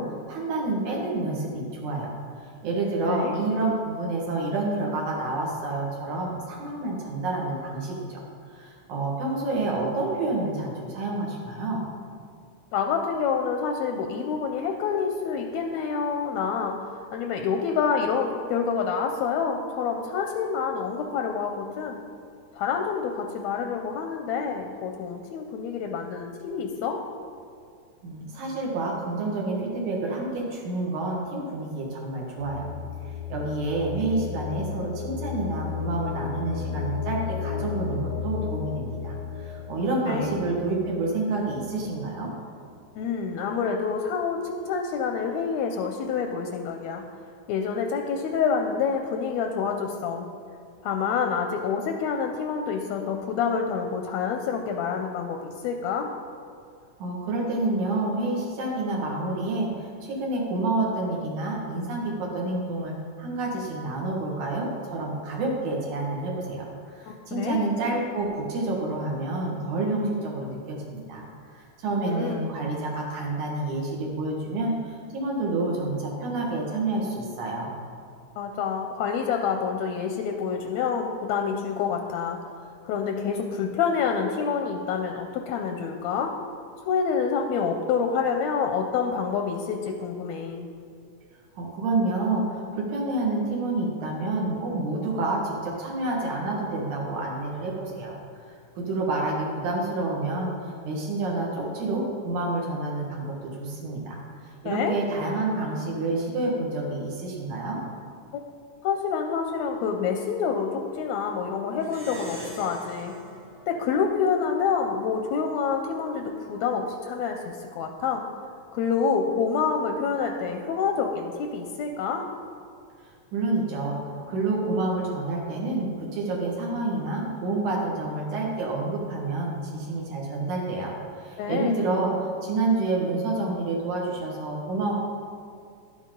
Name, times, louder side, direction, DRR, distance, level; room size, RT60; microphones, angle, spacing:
voice 1, 0.0-2.1 2.6-8.2 8.5-11.8 28.0-32.7 33.3-42.3 57.0-66.7 66.9-71.3 71.5-77.7 91.6-98.1 98.8-104.2 104.6-107.8 123.3-124.0 124.3-132.1 132.4-134.9, right 2 dB, 75° right, -2 dB, 3.0 m, -28 dB
voice 2, 3.0-3.4 12.7-22.0 22.5-27.0 40.1-40.3 43.0-47.0 47.5-50.3 50.8-56.1 67.0-67.7 72.0-72.5 78.4-82.4 82.8-86.3 86.9-90.7 104.6-105.0 108.3-108.4 108.8-113.1 113.7-118.2 118.7-122.3 131.4-131.8, left 6 dB, 80° left, 4 dB, 1.7 m, -27 dB
sound 1, 32.4-42.2, left 9 dB, 30° right, 1.7 m, -34 dB
Plucked string instrument, 111.8-114.6, equal, 10° right, 0.8 m, -44 dB
11.5 x 8.3 x 3.8 m, 2.3 s
omnidirectional pair, 3.5 m